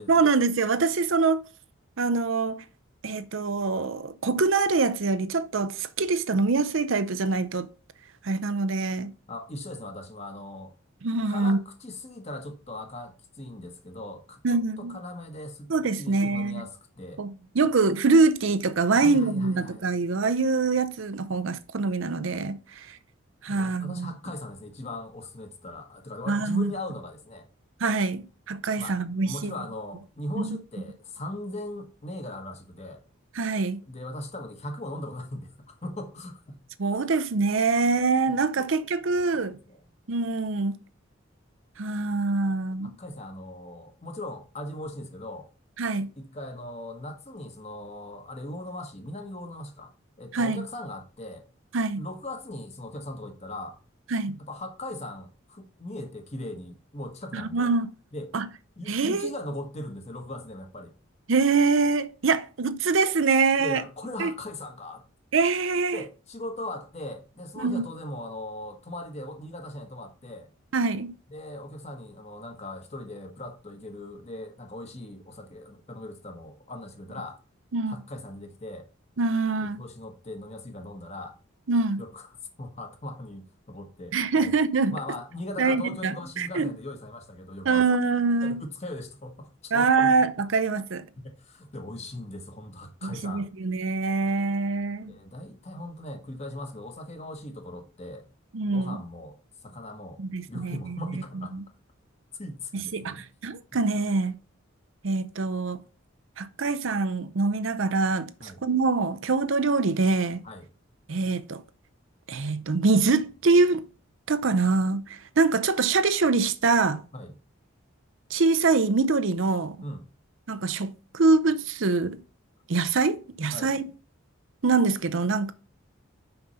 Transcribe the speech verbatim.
そうなんですよ。私、その、あの、えっと、コクのあるやつよりちょっとすっきりした飲みやすいタイプじゃないと、あれなので、あ、一緒ですね、私もあの、うん、辛口すぎたらちょっと赤きついんですけど、かちょっとうん、辛めですっそうですきりして飲みね。やすくて、こうよくフルーティーとかワはいはいイン飲んだはいはい。とかいう、ああいうやつの方が好みなので、もう私、はい、八海山ですね、一番おすすめって言ったら、てかあ自分に合うのがですね、はい。八海まあ、山美味しい。もちろんあの、日本酒ってさんぜん銘柄あるらしくて、はい。で、私多分ねひゃくも飲んだことないんで、あのそうですね。なんか結局、うん、は八海山、あの、もちろん味も美味しいんですけど、い。はい。一回あの、夏にその、あれ、魚沼市、南魚沼市か、えっと、お客はい。さんがあって、はい。ろくがつにそのお客さんのとこ行ったら、やはい。っぱ八海山ふ見えて綺麗に、もう近くにあって、で、ああ、へゆ雪がえ、残ってるんですね、ろくがつでもやっぱり。へえ、いや、うつですいやいや、ね。これが八海山か。え、えで、仕事終わって、で、その日は当うん、然もう、あの、泊まりで新潟市に泊まって、はい。で、お客さんに、あの、なんか一人でプラッと行ける、で、なんか美味しいお酒が飲めるって言ったらもう案内してくれたら、うん、八海山に出てきて、うで、ん、調子乗って飲みやすいから飲んだら、うん。よくその頭に残って、あの、まあまあ、新潟から東京にこの新幹線で用意されましたけど、翌う朝、ん。二日酔いでした。ちょうどいい。ああ、わかります。で、美味しいんです、本当八美味しいで海山。すよね。で、大体本当ね、繰り返しますけど、お酒が美味しいところって、ご飯うん。も魚もそうです料理もうまいかね。ら、ついつ美味しい。あ、いですね。なんかね、えっと、八海山飲みながら、はい。そこの郷土料理で、はい。えっと、えっと、水って言ったかな。なんかちょっとシャリシャリしたはい。小さい緑の、うん。なんか植物、野菜野はい。菜なんですけど、なんか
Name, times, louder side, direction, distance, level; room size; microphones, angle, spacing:
voice 1, 0.1-1.4 2.0-2.6 3.0-7.7 8.2-9.1 11.0-11.6 14.4-14.9 15.7-16.6 17.2-23.0 23.4-24.1 26.3-26.7 27.8-29.5 30.4-30.6 33.4-33.8 36.8-39.6 40.1-40.7 41.8-42.9 45.8-46.1 50.3-50.6 51.7-52.0 54.1-54.4 57.3-57.9 58.3-58.4 58.9-59.3 61.3-63.8 64.2-64.3 65.3-66.0 67.6-67.8 70.7-71.1 77.7-78.0 79.2-79.8 81.7-82.0 84.1-84.9 85.6-86.7 87.7-88.6 89.7-91.0 93.0-95.1 98.5-99.0 100.2-101.6 102.7-104.3 105.0-105.8 106.4-110.4 111.1-111.6 112.3-113.8 114.3-117.0 118.3-119.8 120.5-120.9 121.1-122.2 122.7-123.9 124.6-125.5, right 4 dB, 70° right, 0.6 m, -24 dB
voice 2, 9.3-10.7 11.2-17.2 18.9-19.9 23.5-27.5 28.8-33.0 33.9-36.6 38.3-38.6 39.3-39.8 42.5-42.6 42.8-45.5 46.2-49.9 50.2-51.4 52.0-53.8 54.5-57.7 58.1-58.3 58.8-60.9 63.6-65.0 65.9-70.5 71.3-77.4 77.9-78.9 79.6-81.4 82.0-84.5 84.9-87.8 88.4-90.1 91.2-93.5 95.1-98.2 98.7-99.4 99.6-100.2 100.5-101.6 102.4-103.3 108.4-108.6 110.4-110.7 117.1-117.3 119.8-120.0 123.5-123.7, left 1 dB, 30° left, 1.2 m, -39 dB
5.9 x 5.3 x 5.5 m
head